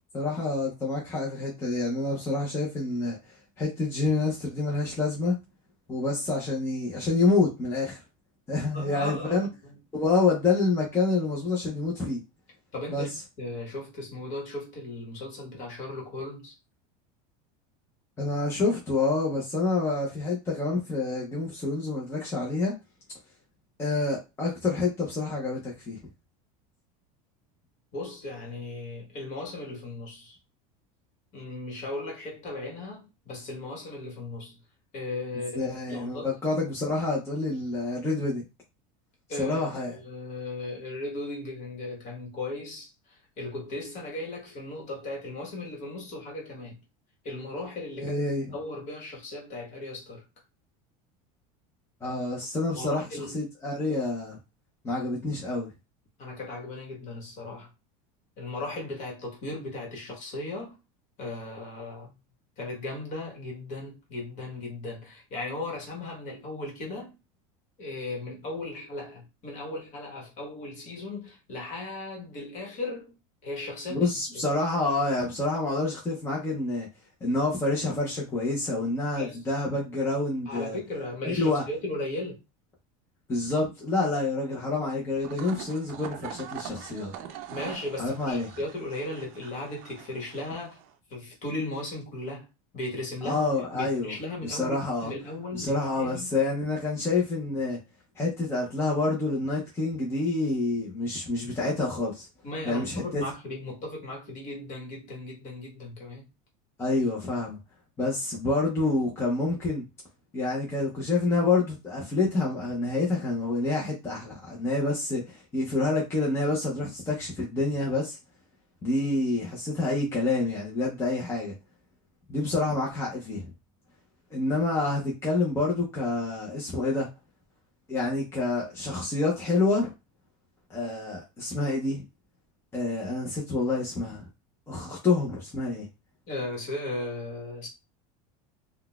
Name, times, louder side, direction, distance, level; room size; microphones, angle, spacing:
voice 1, 0.1-3.2 3.6-5.4 5.9-8.0 8.5-9.5 9.9-12.2 12.9-13.1 18.2-22.7 23.8-26.0 35.5-38.4 39.4-39.9 48.0-48.4 52.0-53.0 53.3-54.4 54.8-55.7 73.9-76.9 77.2-80.8 81.2-81.6 83.3-87.1 88.0-88.5 93.2-94.1 94.4-95.1 95.5-97.8 98.2-102.3 102.6-103.2 106.8-107.6 108.0-109.8 110.3-118.2 118.8-121.5 122.3-123.5 124.3-127.1 127.9-129.9 130.7-132.0 132.7-134.3 134.7-135.9, left 3 dB, 15° left, 0.7 m, -27 dB
voice 2, 8.7-9.8 12.7-16.5 27.9-30.4 31.3-34.6 34.9-36.4 39.3-46.8 47.2-48.2 48.5-50.2 52.7-53.4 56.2-57.7 58.4-60.8 61.2-62.1 62.6-67.2 67.8-73.2 73.4-74.1 79.1-79.4 80.4-82.4 87.5-90.8 91.1-92.5 92.7-96.3 102.4-106.2 136.3-137.7, left 2 dB, 40° left, 1.3 m, -37 dB
sound 1, 85.1-90.9, right 9 dB, 50° right, 0.5 m, -43 dB
3.8 x 2.3 x 2.3 m
supercardioid pair, 145°, 18 cm